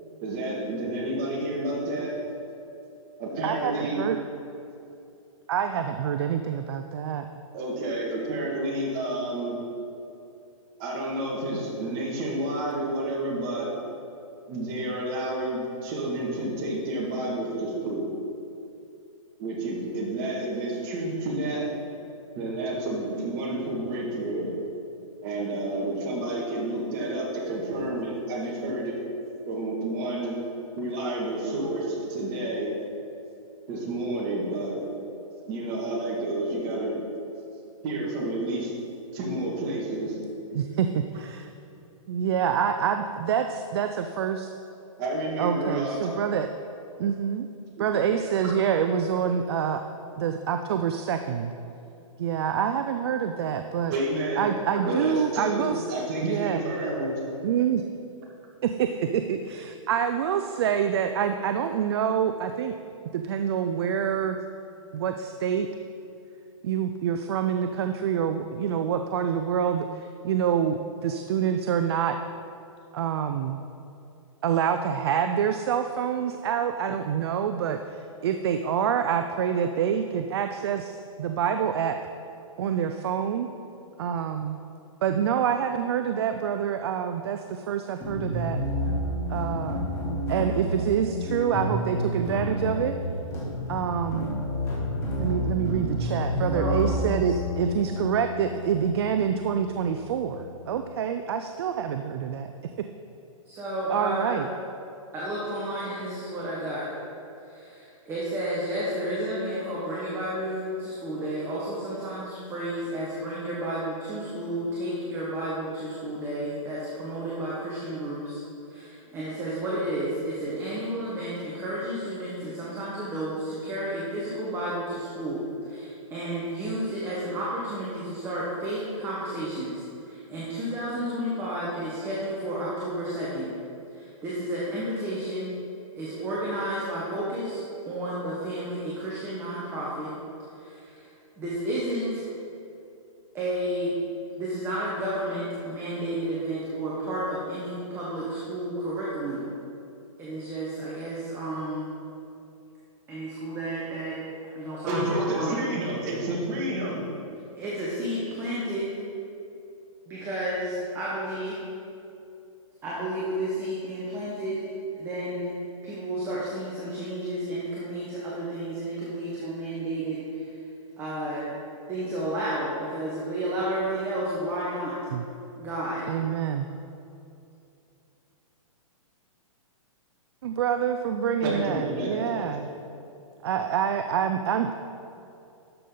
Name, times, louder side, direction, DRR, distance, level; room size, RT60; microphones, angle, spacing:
voice 1, 0.2-2.2 3.2-4.0 7.5-9.6 10.8-13.7 14.5-18.1 19.4-21.7 22.3-24.5 25.2-29.0 29.5-30.4 30.8-32.7 33.7-34.8 35.5-37.0 37.8-38.7 39.1-40.2 45.0-46.2 47.8-47.9 53.9-54.5 54.8-57.2 154.9-157.1 181.4-182.7, right 1 dB, 30° right, -3 dB, 2.0 m, -30 dB
voice 2, 3.4-4.2 5.5-7.3 40.5-41.5 42.1-44.5 45.4-46.5 47.0-47.5 47.8-49.8 50.2-51.5 52.2-53.9 54.4-55.8 56.2-56.6 57.4-57.8 58.6-62.7 63.1-64.4 64.9-65.7 66.6-72.2 72.9-73.6 74.4-82.0 82.6-83.5 84.0-84.6 85.0-88.6 89.3-89.8 90.3-93.0 93.7-94.3 95.2-102.5 102.8-102.9 103.9-104.5 175.1-175.3 176.1-176.7 180.4-182.7 183.4-184.8, right 8 dB, 50° right, 7 dB, 0.4 m, -26 dB
sound 1, 88.0-100.8, equal, 15° left, 2.0 m, -30 dB
voice 3, 96.5-96.9 97.3-97.4 103.5-104.4 105.1-106.9 107.5-118.4 118.7-133.5 133.9-135.5 136.0-140.1 140.5-141.1 141.4-142.3 143.3-144.0 144.4-149.5 150.2-151.9 153.1-154.2 154.5-155.6 157.5-158.9 160.1-161.6 162.8-164.6 165.0-165.5 165.8-170.6 171.0-171.5 171.9-174.9 175.6-176.1, right 1 dB, 15° right, -7 dB, 1.2 m, -31 dB
12.5 x 6.5 x 3.8 m, 2.7 s
hypercardioid pair, 160°, 18 cm